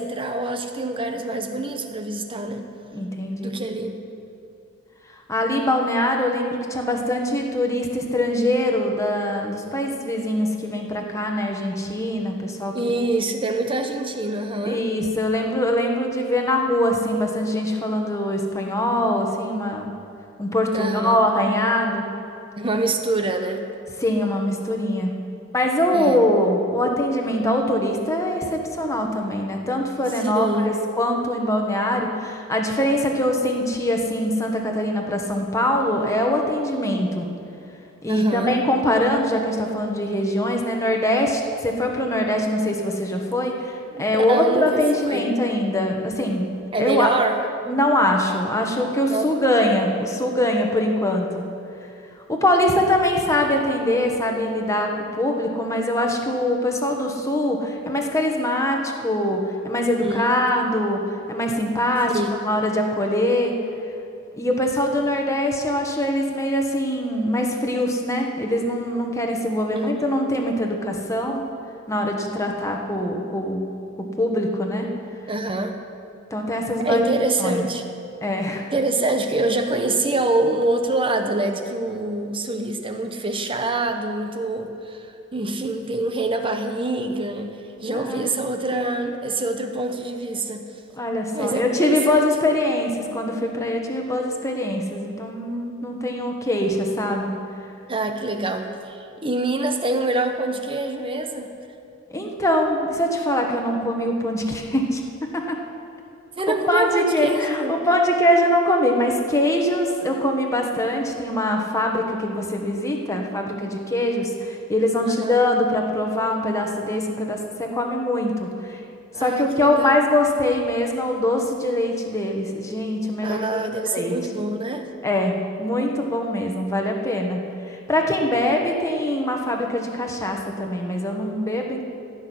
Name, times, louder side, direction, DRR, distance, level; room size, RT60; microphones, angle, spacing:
voice 1, 0.0-2.7 3.4-4.0 12.7-14.8 20.7-21.2 22.6-23.6 25.9-26.2 30.2-30.7 38.1-38.6 44.0-44.8 45.1-45.4 46.7-47.4 49.1-49.3 60.0-60.4 62.1-62.4 69.7-69.9 75.3-75.8 76.8-77.8 78.7-85.1 85.3-87.6 87.8-90.7 91.3-92.2 97.9-101.5 106.4-107.8 115.2-115.4 119.1-119.9 123.2-124.9, right 2 dB, 25° right, 6 dB, 1.0 m, -25 dB
voice 2, 2.9-3.6 5.3-12.9 14.6-19.9 20.4-22.0 24.0-25.1 25.5-37.3 38.0-46.5 46.8-47.1 47.7-51.4 52.3-61.0 61.3-63.5 64.3-71.4 71.9-73.7 74.0-74.9 76.3-77.1 77.4-77.6 78.2-78.7 87.9-88.3 90.9-97.3 102.1-105.6 106.5-118.8 119.1-124.1 125.0-131.8, left 1 dB, 15° left, 1 dB, 1.4 m, -23 dB
15.0 x 6.6 x 9.4 m, 2.6 s
head